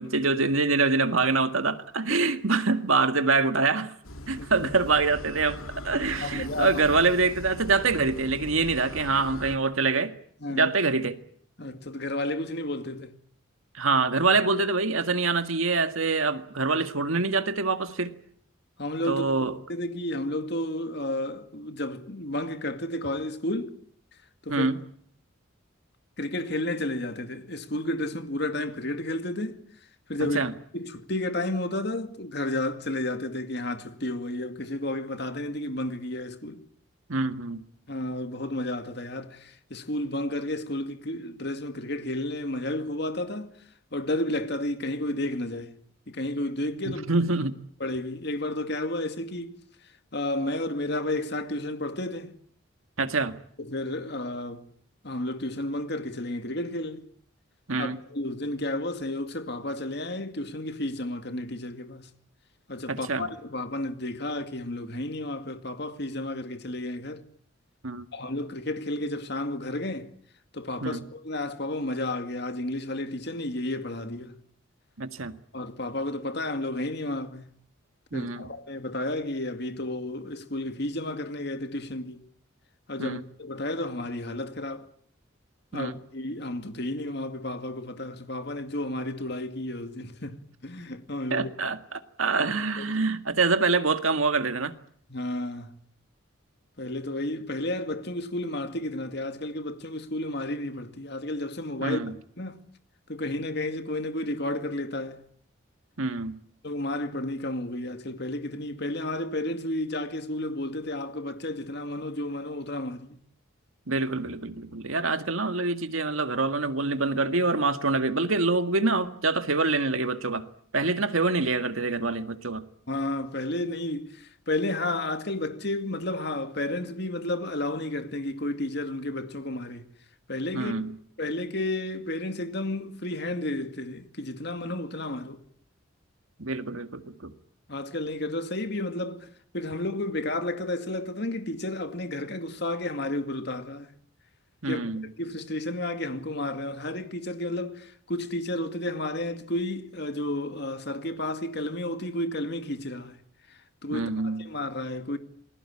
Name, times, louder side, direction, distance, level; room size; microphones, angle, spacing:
voice 1, 0.0-3.9 4.3-10.1 10.5-11.2 13.7-18.2 19.1-19.6 24.5-24.8 30.3-30.5 37.1-37.6 46.9-47.5 53.0-53.4 57.7-58.0 62.9-63.3 67.8-68.1 70.8-71.0 75.0-75.4 78.1-78.5 83.0-83.2 85.7-85.9 91.3-94.8 101.8-102.1 106.0-106.4 113.9-120.5 120.7-122.7 130.5-130.9 136.4-137.3 144.6-145.1 153.9-154.4, right 3 dB, 85° right, 1.9 m, -25 dB
sound 1, 4.0-9.6, left 1 dB, 90° left, 2.9 m, -40 dB
voice 2, 4.4-4.7 6.2-6.8 10.4-10.7 11.6-13.2 18.8-19.2 19.7-23.7 24.4-24.7 26.2-29.6 30.1-30.4 30.7-36.6 37.9-43.5 43.9-45.7 46.1-47.0 47.8-49.6 50.1-52.3 53.6-54.7 55.0-57.1 57.8-62.1 62.7-67.2 68.1-70.1 70.5-74.4 75.5-77.5 78.1-82.2 82.9-84.9 85.7-91.5 92.8-92.9 95.1-95.8 96.8-102.0 102.4-102.6 103.1-105.2 106.6-113.2 122.9-129.9 130.3-130.7 131.2-135.4 137.7-139.3 139.5-143.9 144.7-144.8 145.2-153.2 153.5-155.2, left 1 dB, 55° left, 2.3 m, -32 dB
28.0 x 20.0 x 8.6 m
head